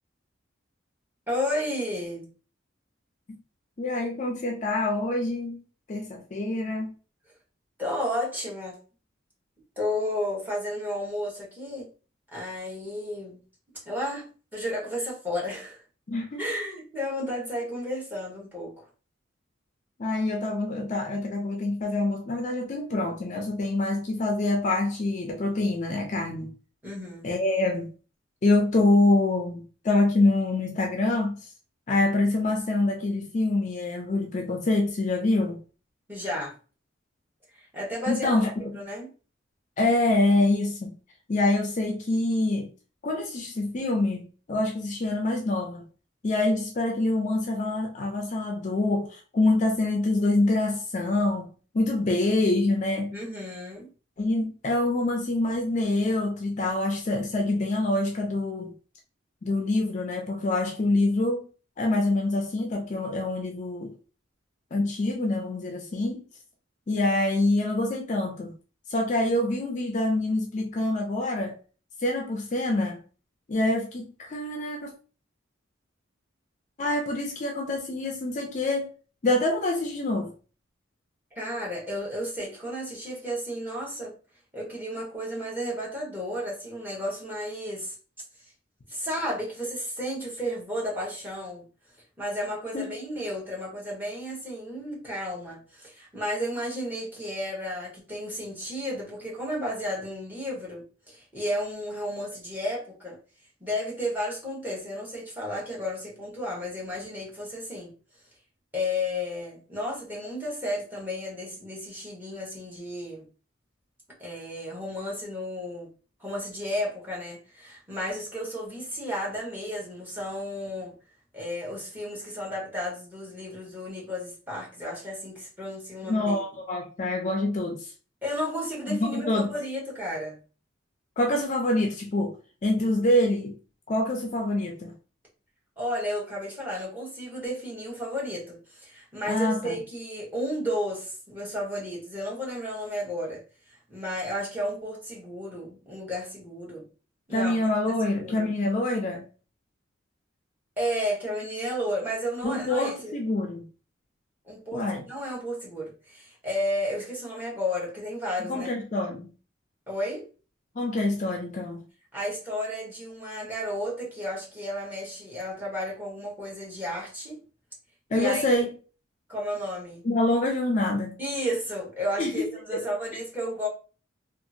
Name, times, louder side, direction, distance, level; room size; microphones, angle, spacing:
voice 1, 1.3-2.3 7.8-8.8 9.8-11.9 12.3-13.4 13.9-15.8 16.4-18.7 26.8-27.3 36.1-36.5 37.5-39.1 53.1-53.9 81.4-84.1 84.5-87.9 88.9-91.7 92.2-103.2 103.6-107.9 108.7-113.3 114.2-115.9 116.2-120.9 121.3-126.4 128.2-130.4 135.8-143.4 143.9-146.8 147.3-147.6 147.9-148.5 150.8-153.2 154.4-158.7 159.9-160.2 162.1-167.4 168.1-168.4 169.3-170.0 171.2-173.7, equal, 10° right, 1.0 m, -33 dB
voice 2, 3.8-5.6 5.9-6.9 16.1-16.5 20.0-26.5 27.2-27.9 28.4-31.4 31.9-35.6 38.1-38.5 39.8-41.0 41.3-42.7 43.0-45.8 46.2-51.5 51.7-53.1 54.2-58.7 59.4-61.5 61.8-63.9 64.7-66.2 66.9-68.5 68.9-71.5 72.0-73.0 73.5-74.9 76.8-78.9 79.2-80.3 92.7-92.9 126.1-127.9 128.9-129.5 131.2-132.4 132.6-133.5 133.9-134.9 139.3-139.8 147.3-149.2 152.4-153.6 154.7-155.0 158.4-159.3 160.8-161.8 168.1-168.7 170.0-171.2 172.2-172.8, left 2 dB, 40° left, 0.4 m, -26 dB
2.7 x 2.4 x 2.6 m
head